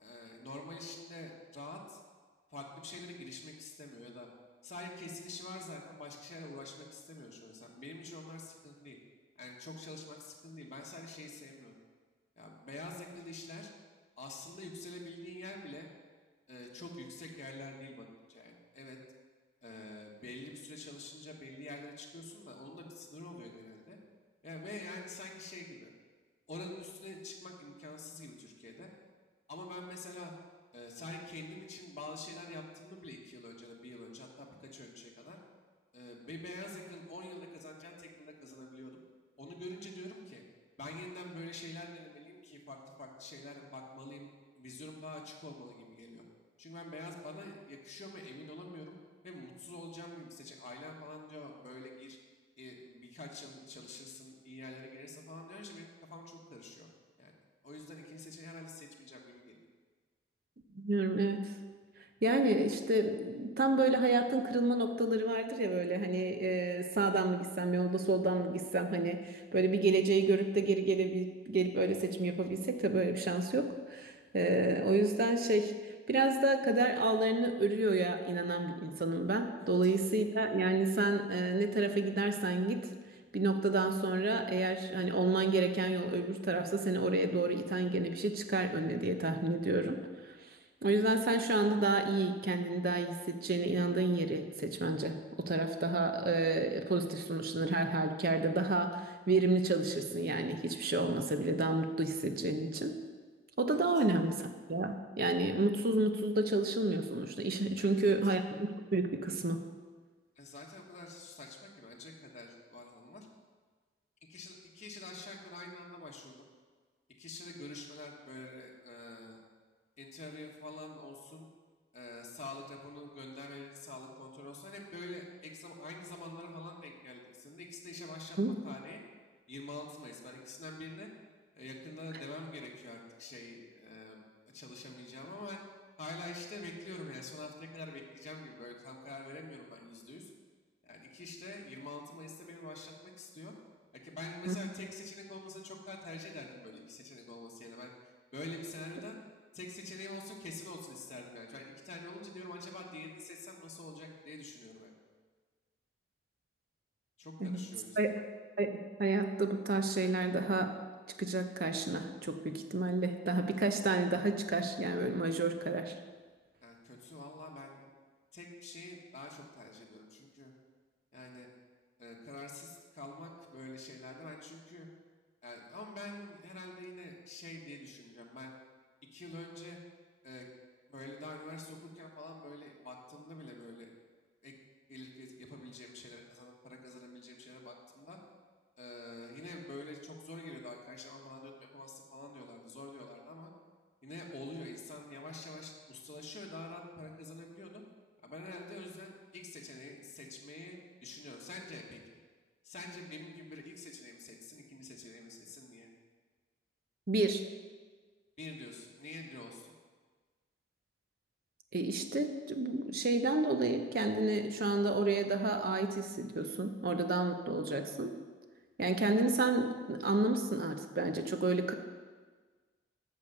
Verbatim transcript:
e, normal işinde rahat, farklı bir şeylere girişmek istemiyor ya da sadece kesin işi var zaten başka şeylerle uğraşmak istemiyor şu an. Sen, benim için onlar sıkıntı değil. Yani çok çalışmak sıkıntı değil. Ben sadece şeyi sevmiyorum. Ya beyaz yakalı işler aslında yükselebildiğin yer bile e, çok yüksek yerler değil bakınca yani. Evet, e, belli bir süre çalışınca belli yerlere çıkıyorsun da onun da bir sınırı oluyor genelde. Yani ve yani sanki şey gibi, oranın üstüne çıkmak imkansız gibi Türkiye'de. Ama ben mesela e, sadece kendim için bazı şeyler yaptığımı bile iki yıl önce de bir yıl önce hatta birkaç önceye kadar e, bir beyaz yakalının on yılda kazanacağını tek yılda kazanabiliyordum. Onu görünce diyorum ki ben yeniden böyle şeyler denemeliyim ki farklı farklı şeyler bakmalıyım, vizyonum daha açık olmalı gibi geliyor. Çünkü ben beyaz bana yakışıyor mu emin olamıyorum ve mutsuz olacağım gibi seçecek. Ailem falan diyor böyle gir, e, birkaç yıl çalışırsın, iyi yerlere gelirse falan diyor. İşte benim kafam çok karışıyor. Yani o yüzden ikinci seçeneği herhalde seçmeyeceğim gibi geliyor. Bilmiyorum, evet. Yani işte tam böyle hayatın kırılma noktaları vardır ya, böyle hani e, sağdan mı gitsem yolda, soldan mı gitsem, hani böyle bir geleceği görüp de geri gelebil, gelip öyle seçim yapabilsek de böyle bir şans yok. E, o yüzden şey biraz da kader ağlarını örüyor ya, inanan bir insanım ben. Dolayısıyla yani sen e, ne tarafa gidersen git, bir noktadan sonra eğer hani olman gereken yol öbür tarafsa seni oraya doğru iten gene bir şey çıkar önüne diye tahmin ediyorum. O yüzden sen şu anda daha iyi, kendini daha iyi hissedeceğine inandığın yeri seç bence. O taraf daha e, pozitif sonuçlanır her halükarda. Daha verimli çalışırsın yani, hiçbir şey olmasa bile daha mutlu hissedeceğin için. O da daha önemli sanki ya. Yani mutsuz mutsuz da çalışılmıyor sonuçta. İş, çünkü hayatın çok büyük bir kısmı. E zaten o kadar saçma ki bence kader var var. İki, iki yaşında aşağı yukarı aynı anda başvurdum. İki yaşında görüşmeler böyle... E, interview falan olsun, e, sağlık raporunu göndermeli, sağlık kontrolü olsun, hep böyle ekstra aynı zamanlara falan denk geldi. İkisinde ikisi de işe başlatma tarihi yirmi altı Mayıs. Ben ikisinden birine e, yakında demem gerekiyor artık şey e, çalışamayacağım ama hala işte bekliyorum yani son haftaya kadar bekleyeceğim gibi, böyle tam karar veremiyorum ben yüzde yüz. Yani iki işte yirmi altı Mayıs'ta beni başlatmak istiyor. Ben mesela tek seçenek olmasını çok daha tercih ederdim böyle iki seçenek olması yerine. Ben böyle bir senaryoda tek seçeneğim olsun, kesin olsun isterdim yani. Yani iki tane olunca diyorum acaba diğerini seçsem nasıl olacak diye düşünüyorum yani. Çok karışıyoruz. Hay- hayatta bu tarz şeyler daha çıkacak karşına çok büyük ihtimalle. Daha birkaç tane daha çıkar yani, böyle majör karar. Yani kötü valla, ben tek bir şeyi daha çok tercih ediyorum çünkü yani e, kararsız kalmak böyle şeylerde ben çünkü yani, ama ben herhalde yine şey diye düşüneceğim. Ben iki yıl önce e, böyle daha üniversite okurken falan böyle baktığımda bile böyle ek gelir yapabileceğim şeylere, kazanıp para kazanabileceğim şeylere baktığımda e, yine böyle çok zor geliyordu arkadaşlar. Ama bana dört yapamazsın falan diyorlardı, zor diyorlardı ama yine oluyor. İnsan yavaş yavaş ustalaşıyor, daha rahat para kazanabiliyordu. Ben herhalde o yüzden ilk seçeneği seçmeyi düşünüyorum. Sence peki? Sence benim gibi biri ilk seçeneğimi seçsin, ikinci seçeneğimi seçsin, niye? Bir. Bir diyorsun. Niye bir olsun? E işte şeyden dolayı kendini şu anda oraya daha ait hissediyorsun. Orada daha mutlu olacaksın. Yani kendini sen anlamışsın artık bence. Çok öyle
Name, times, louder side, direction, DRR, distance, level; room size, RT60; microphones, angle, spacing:
voice 1, 0.0-2.0 2.5-4.3 4.6-9.0 9.4-11.7 12.4-13.7 14.2-15.9 16.5-19.0 19.6-24.0 24.4-25.9 26.5-28.9 29.5-30.3 30.7-35.4 35.9-39.0 39.4-40.4 40.8-44.3 44.5-46.2 46.6-49.0 49.2-52.2 52.6-56.9 57.2-57.3 57.6-59.6 79.6-79.9 103.7-104.0 107.8-108.2 110.4-113.3 114.3-116.5 117.2-119.4 120.0-121.5 121.9-129.0 129.5-131.1 131.5-134.2 134.5-135.6 136.0-140.3 140.8-143.5 144.0-147.9 148.3-149.2 149.5-154.9 157.2-158.1 166.6-167.8 168.3-170.5 171.1-171.5 172.0-174.9 175.4-178.5 179.1-179.8 180.2-180.4 180.9-183.9 184.4-184.5 184.9-188.2 188.8-193.5 194.0-197.8 198.2-202.2 202.6-205.9 208.4-209.7, left 2 dB, 40° left, 0 dB, 1.4 m, -47 dB
voice 2, 60.7-61.5 62.2-75.7 76.1-82.9 83.3-90.4 90.8-103.0 103.6-109.6 128.4-128.5 144.5-144.6 157.4-157.6 158.0-158.1 158.6-158.7 159.0-160.7 161.2-165.9 207.1-207.4 211.7-218.1 218.8-221.7, right 2 dB, 55° right, 8 dB, 0.8 m, -30 dB
8.5 x 6.7 x 6.7 m, 1.4 s
head